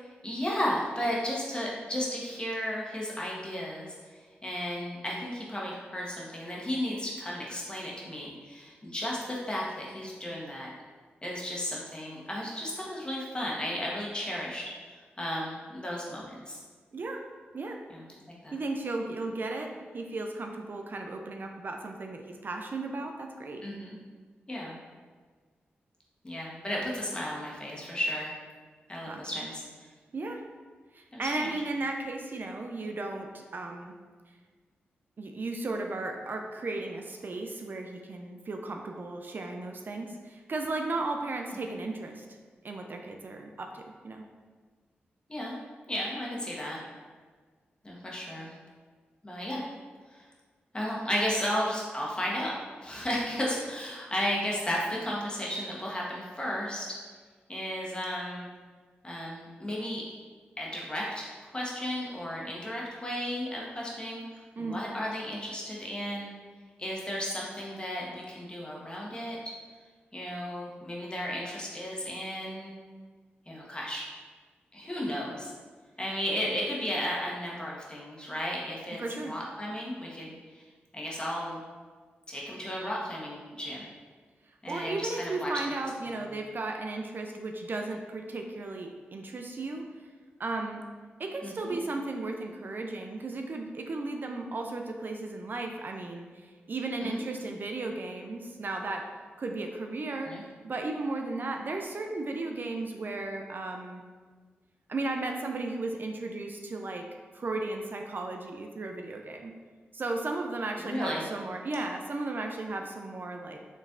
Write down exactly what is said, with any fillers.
Yeah, but just to just to hear his ideas, and I think he probably heard something, and then he needs to come and explain it to me. Just the fact that he's doing that is just something I was just thought it was really fun. I I really cherished, um, those moments, Yeah, yeah. and things like He that. thinks you'll you'll get it. He feels comfortable kind of opening up about something that he's passionate about. That's great. Mhm. Yeah, yeah, but it puts a smile on my face for sure. I love those times. Yeah. That's And I mean, strange. in that case, you know, you don't um you, you sort of are are creating a space where he can feel comfortable sharing those things. Because like not all parents take an interest in what their kids are up to, you know. Yeah, yeah, I can see that. No, for sure. But yeah, well, I guess I'll just I'll find out. I guess I guess that's the conversation that will happen first is um um maybe a direct question or an indirect way of questioning. What Mm. are they interested in? Is there something that we can do around it? You know, maybe their interest is in, you know, gosh, who knows? I mean, it, it could be a, a number of things, right? If For it's sure. rock climbing, we could, I guess I'll take them to a rock climbing gym Or and even just if kind of you watch find them out, you know, explore. they've got an interest which doesn't particularly interest you, um, it can still be Hmm. something worth encouraging because it could it could lead them all sorts of places in life. I mean, even an Hmm. interest in video games, now that could be a career, Yeah. but even more than that, there's certain video games where um I mean, I met somebody who was introduced to like Freudian psychology through a video game. So some of them actually have Really? some more, yeah, some of them actually have some more like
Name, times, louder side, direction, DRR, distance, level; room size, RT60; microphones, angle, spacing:
voice 1, 0.0-10.7 11.2-14.6 15.2-16.6 17.9-18.0 18.4-18.6 23.6-24.0 24.5-24.8 26.2-28.3 28.9-29.9 31.1-31.5 41.7-41.8 45.3-45.5 45.9-46.8 47.8-48.5 49.2-49.6 50.1-50.3 50.7-52.5 52.8-56.8 57.5-58.5 59.0-60.0 60.6-64.2 64.6-66.3 66.8-69.4 70.1-72.7 73.5-74.0 74.7-75.5 76.0-80.7 80.9-81.6 82.3-83.9 84.6-85.8 86.0-86.2 91.4-91.7 97.0-97.2 100.2-100.4 110.8-111.2, equal, 25° left, -4 dB, 1.2 m, -34 dB
voice 2, 16.9-17.2 17.5-17.8 18.5-23.6 29.1-29.2 30.1-30.4 30.9-33.9 35.2-42.3 42.6-44.3 64.6-64.8 79.0-79.3 84.7-89.9 90.4-90.8 91.2-99.1 99.4-104.0 104.9-107.1 107.3-109.5 109.9-113.6, right 2 dB, 50° right, 3 dB, 0.4 m, -35 dB
5.2 x 3.2 x 2.5 m, 1.5 s
cardioid pair, 45°, 4 cm